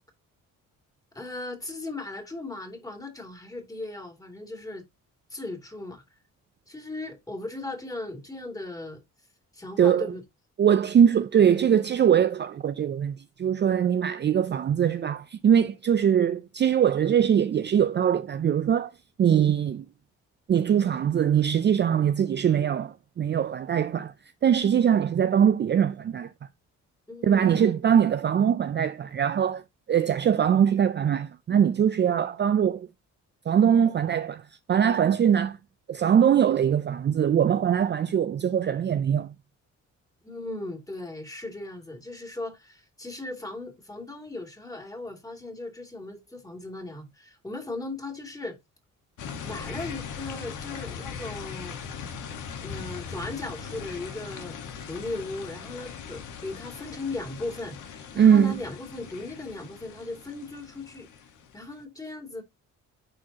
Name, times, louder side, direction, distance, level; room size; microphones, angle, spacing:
voice 1, 1.1-4.9 5.3-6.0 6.7-9.0 9.5-10.2 27.1-27.6 40.2-48.6 49.4-51.8 52.6-54.6 54.9-61.1 61.5-62.4, left 2 dB, 10° left, 2.7 m, -37 dB
voice 2, 9.8-10.1 10.6-18.9 19.2-19.9 20.5-24.1 24.4-26.3 27.2-29.6 29.9-32.9 33.5-35.6 35.9-39.3 58.2-58.5, right 8 dB, 35° right, 0.5 m, -22 dB
sound 1, 49.2-61.8, left 6 dB, 80° left, 1.5 m, -40 dB
9.7 x 4.3 x 2.9 m
cardioid pair, 90°, 30 cm